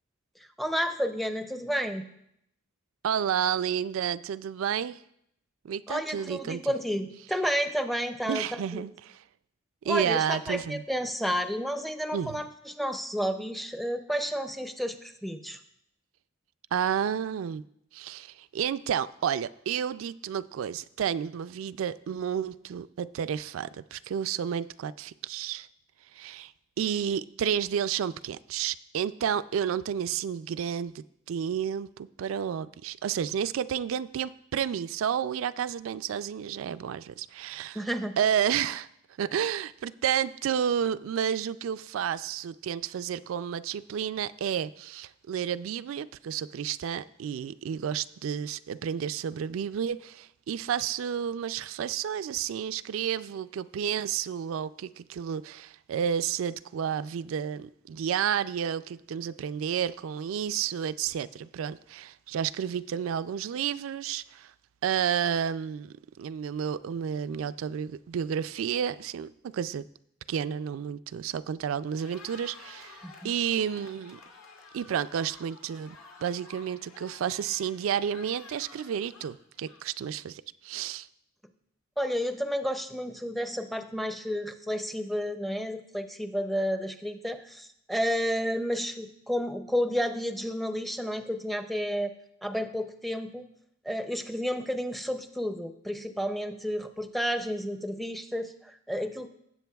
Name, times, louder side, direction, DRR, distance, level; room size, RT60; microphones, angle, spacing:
voice 1, 0.6-2.1 5.9-8.9 9.9-15.6 37.7-38.2 73.0-73.3 82.0-93.5 93.8-99.3, equal, ahead, 8 dB, 0.5 m, -31 dB
voice 2, 3.0-5.0 5.6-6.7 8.3-9.2 9.8-10.8 12.1-12.4 16.7-17.6 17.9-25.7 26.1-26.5 26.8-37.8 38.2-38.9 39.2-64.5 64.8-69.9 70.3-73.0 73.2-74.2 74.7-81.1, right 8 dB, 75° right, 15 dB, 0.3 m, -31 dB
Cheering, 71.8-80.1, left 4 dB, 85° left, 1.6 m, -51 dB
16.0 x 7.9 x 2.3 m, 0.76 s
head